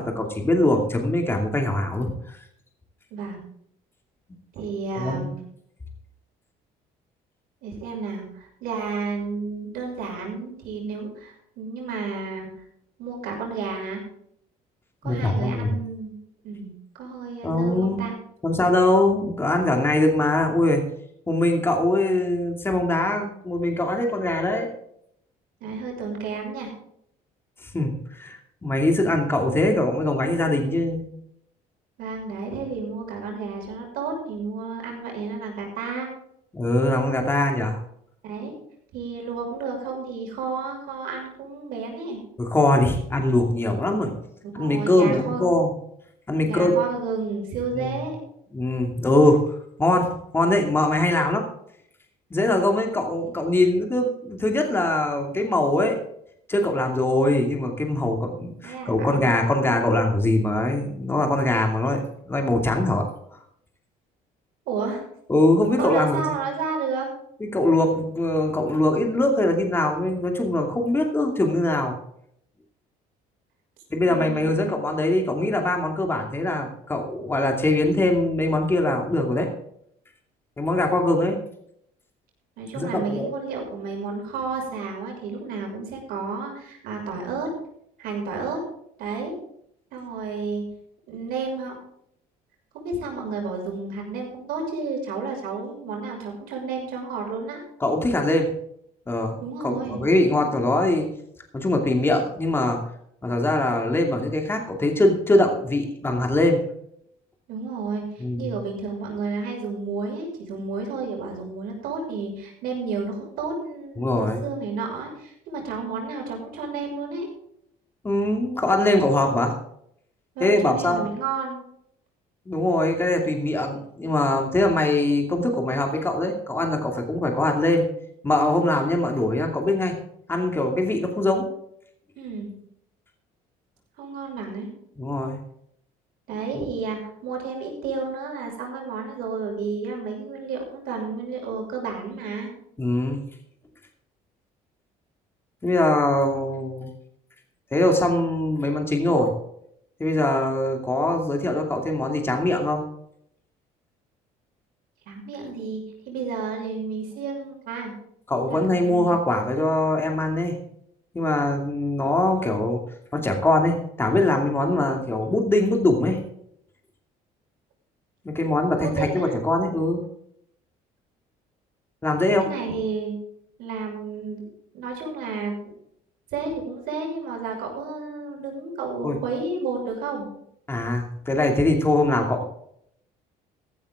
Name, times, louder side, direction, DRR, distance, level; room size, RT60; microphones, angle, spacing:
voice 1, 0.0-2.4 5.0-5.3 15.0-15.7 17.4-18.1 18.4-20.8 21.3-24.7 27.6-31.1 36.5-37.8 42.4-44.1 44.6-45.7 46.3-46.8 47.7-48.0 48.5-49.4 49.8-51.5 52.3-56.0 56.5-63.0 65.3-66.4 67.5-72.0 73.9-79.5 80.6-81.4 82.7-83.3 97.8-98.5 99.1-99.3 99.6-101.1 101.5-102.8 103.2-106.6 108.2-108.5 114.0-114.4 118.0-119.5 120.4-121.1 122.5-127.9 128.2-129.9 130.3-131.5 135.0-135.4 142.8-143.2 145.6-146.9 147.7-149.3 150.0-152.8 158.3-160.6 161.1-162.8 163.1-166.2 168.2-170.0 172.0-172.5 179.0-179.2 180.7-182.4, left 1 dB, 15° left, 2 dB, 2.6 m, -22 dB
voice 2, 3.1-3.4 4.5-5.4 7.6-12.5 13.0-14.0 15.0-16.1 16.4-16.7 17.0-18.1 25.6-26.7 32.0-36.1 38.2-38.5 38.9-42.2 44.6-45.6 46.4-48.2 58.6-59.2 64.7-65.0 65.8-67.1 74.1-74.8 82.6-87.5 88.0-88.6 89.0-89.3 89.9-90.6 91.1-91.8 92.7-97.6 99.4-100.0 107.5-117.3 120.3-121.6 132.2-132.5 134.0-134.7 136.3-142.5 155.1-157.9 158.5-159.1 168.8-169.3 172.4-173.2 173.6-174.5 174.7-175.6 176.3-180.3, right 4 dB, 75° right, 1 dB, 6.2 m, -31 dB
15.0 x 12.0 x 3.8 m, 0.70 s
cardioid pair, 130°, 15 cm